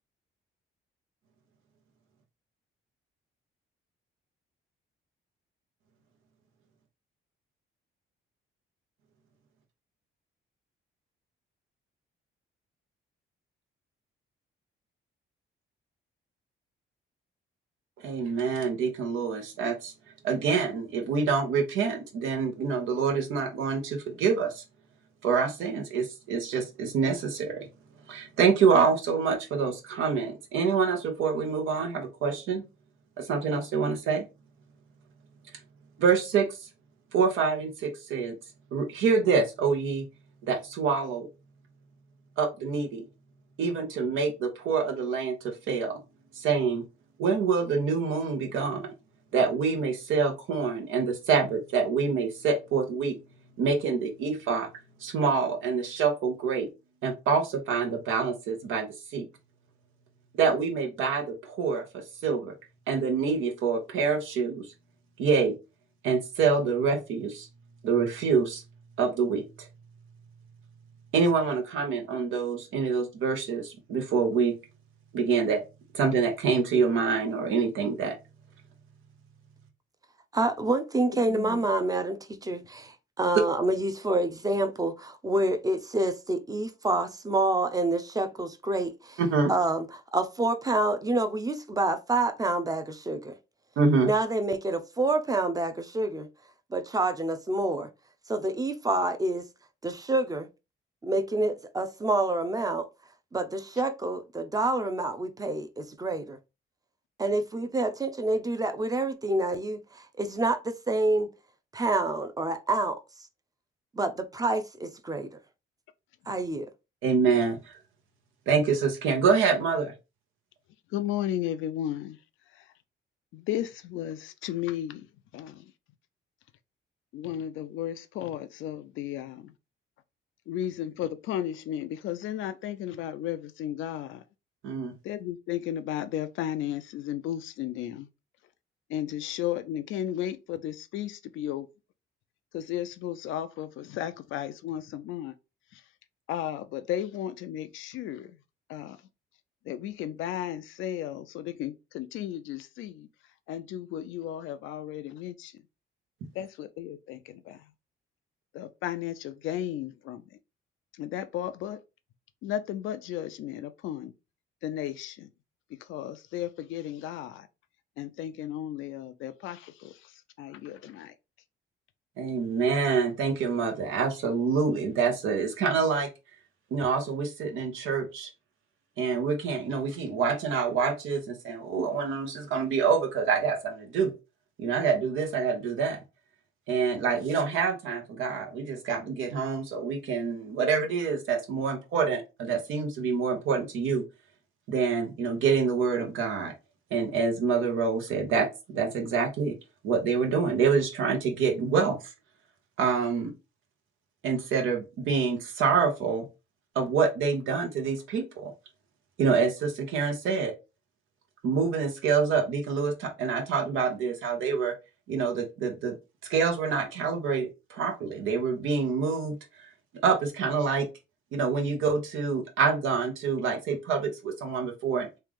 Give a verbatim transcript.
Amen, Deacon Lewis. That's, again, if we don't repent, then, you know, the Lord is not going to forgive us for our sins. It's, it's just, it's necessary. Thank you all so much for those comments. Anyone else before we move on have a question or something else they want to say? Verse six, four, five, and six says, hear this, O ye that swallow up the needy, even to make the poor of the land to fail, saying, when will the new moon be gone, that we may sell corn, and the Sabbath, that we may set forth wheat, making the ephah small and the shekel great, and falsifying the balances by deceit, that we may buy the poor for silver, and the needy for a pair of shoes, yea, and sell the refuse, the refuse of the wheat. Anyone want to comment on those, any of those verses before we begin? That something that came to your mind or anything that? Uh, one thing came to my mind, Madam Teacher. Uh, I'm going to use for example where it says the ephah small and the shekels great. Mm-hmm. Um, a four pound, you know, we used to buy a five pound bag of sugar. Mm-hmm. Now they make it a four pound bag of sugar, but charging us more. So the ephah is the sugar, making it a smaller amount, but the shekel, the dollar amount we pay, is greater. And if we pay attention, they do that with everything now. You, it's not the same pound or an ounce, but the price is greater. I yield. Amen. Thank you, Sister Karen. Go ahead, Mother. Good morning, everyone. This was, to me, um, one of the worst parts of the um, reason for the punishment, because they're not thinking about reverencing God. Mm. They're just thinking about their finances and boosting them, and to shorten and can't wait for this feast to be over, because they're supposed to offer for sacrifice once a month. Uh, but they want to make sure uh, that we can buy and sell so they can continue to see and do what you all have already mentioned. That's what they are thinking about, the financial gain from it. And that brought but nothing but judgment upon the nation, because they're forgetting God and thinking only of their pocketbooks. I yield the mic. Amen. Thank you, Mother. Absolutely. That's it. It's kind of like, you know, also we're sitting in church and we can't, you know, we keep watching our watches and saying, oh, I wonder if this is going to be over because I got something to do. You know, I got to do this, I got to do that. And like, we don't have time for God. We just got to get home so we can, whatever it is that's more important, or that seems to be more important to you than, you know, getting the word of God. And as Mother Rose said, that's that's exactly what they were doing. They were just trying to get wealth um, instead of being sorrowful of what they've done to these people. You know, as Sister Karen said, moving the scales up. Deacon Lewis ta- and I talked about this, how they were, you know, the, the, the scales were not calibrated properly. They were being moved up. It's kind of like, you know, when you go to, I've gone to, like, say, Publix with someone before,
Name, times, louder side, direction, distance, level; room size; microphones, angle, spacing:
voice 1, 18.0-19.9 20.2-24.6 25.2-27.7 28.1-32.6 33.2-34.2 36.0-36.6 37.1-38.3 38.7-40.0 40.4-41.3 42.4-43.0 43.6-46.0 46.3-46.9 47.2-48.9 49.3-53.2 53.6-54.7 55.0-56.7 57.0-59.3 60.4-62.5 62.9-64.7 65.2-65.6 66.0-67.5 67.8-68.6 69.0-69.7 71.1-74.6 75.1-75.6 75.9-78.2 89.2-89.5 93.8-94.1 117.0-117.7 118.5-119.9 134.6-134.9 172.2-176.1 176.7-178.3 179.0-184.1 184.6-186.0 186.7-194.0 194.7-196.5 196.9-199.6 199.8-202.0 202.8-203.3 204.2-206.3 206.7-208.5 209.2-210.5 211.4-214.7 215.1-216.0 216.3-219.4 220.0-220.9 221.3-225.1, right 5 dB, 85° right, 1.0 m, -26 dB
voice 2, 80.3-89.2 89.5-93.3 94.0-96.3 96.7-97.9 98.3-99.5 99.8-100.5 101.0-102.9 103.3-106.4 107.2-111.3 111.7-113.0 113.9-115.3 116.3-116.7, right 2 dB, 20° right, 0.6 m, -27 dB
voice 3, 81.1-81.7 120.9-122.2 122.5-122.7 123.3-125.1 125.3-125.7 127.1-129.5 130.5-134.2 135.0-138.1 138.9-141.7 142.5-145.3 145.7-145.8 146.3-148.4 148.7-149.0 149.6-153.1 153.5-155.6 156.3-157.7 158.5-160.4 160.9-161.8 162.4-164.1 164.6-165.3 165.8-167.5 168.0-171.1, left 11 dB, 85° left, 0.4 m, -34 dB
3.2 x 2.5 x 3.4 m
cardioid pair, 90°, 20 cm